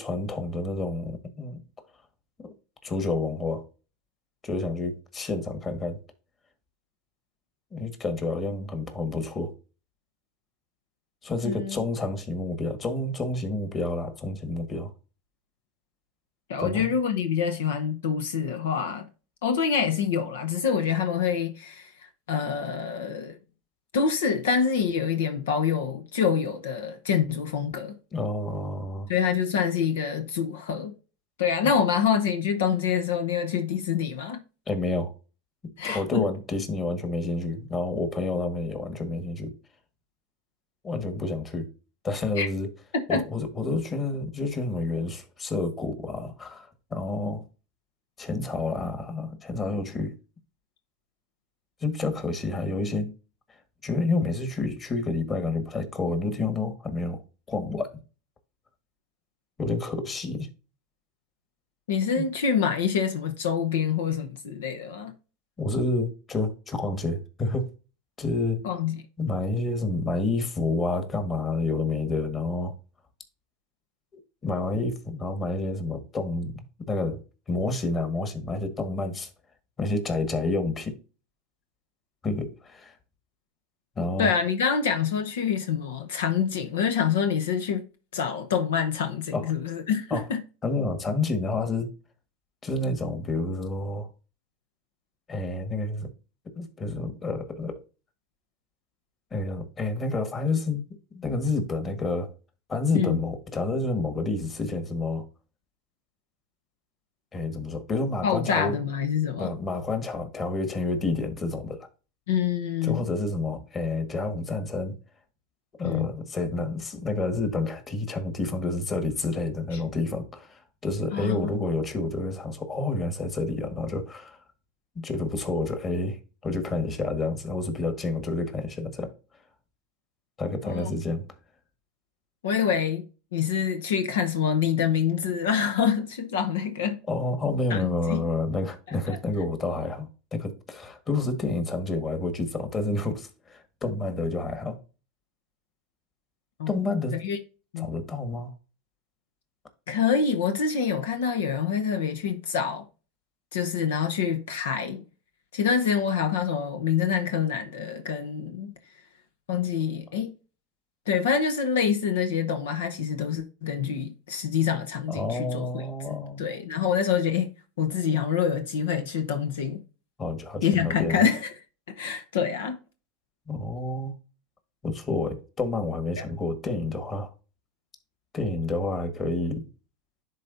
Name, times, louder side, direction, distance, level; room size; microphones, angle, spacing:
voice 1, 0.0-1.6 2.4-2.5 2.8-3.6 4.4-6.0 7.7-9.5 11.2-14.9 16.6-16.9 28.1-29.1 34.7-35.1 35.8-39.5 40.8-41.7 42.0-42.7 43.1-47.4 48.2-50.2 51.8-53.2 53.8-57.2 57.5-57.9 59.6-60.5 62.2-62.3 65.6-67.7 68.2-68.6 69.2-72.7 74.4-77.2 77.5-79.3 79.8-80.9 82.2-83.0 84.0-84.3 89.3-89.4 90.1-90.3 90.6-91.9 92.6-94.1 95.3-96.1 96.6-97.8 99.3-100.8 101.1-102.3 102.7-105.2 107.3-108.8 109.4-111.9 112.8-115.0 115.8-124.4 125.0-126.2 126.4-129.1 130.4-131.3 137.1-144.8 146.7-147.2 147.8-148.5 165.1-166.5 170.2-171.2 173.5-174.2 174.8-177.3 178.3-179.7, left 3 dB, 25° left, 1.7 m, -29 dB
voice 2, 11.4-11.8 16.5-19.1 19.4-23.4 23.9-28.0 29.1-30.9 31.4-34.4 35.8-36.2 42.4-42.5 42.9-43.2 61.9-65.1 68.6-69.0 84.2-87.9 88.1-90.4 102.9-103.2 108.2-109.5 112.3-113.1 115.8-116.1 119.7-119.8 121.1-121.6 130.6-130.9 132.4-137.0 137.7-138.2 138.9-139.2 146.6-146.7 147.1-147.4 147.7-147.9 149.9-152.9 153.5-155.0 155.5-158.7 159.5-160.3 161.1-167.5 167.8-169.8 170.6-171.5 172.0-172.8 176.2-176.3, left 7 dB, 80° left, 0.9 m, -26 dB
10.5 x 4.0 x 2.7 m
hypercardioid pair, 100°, 0 cm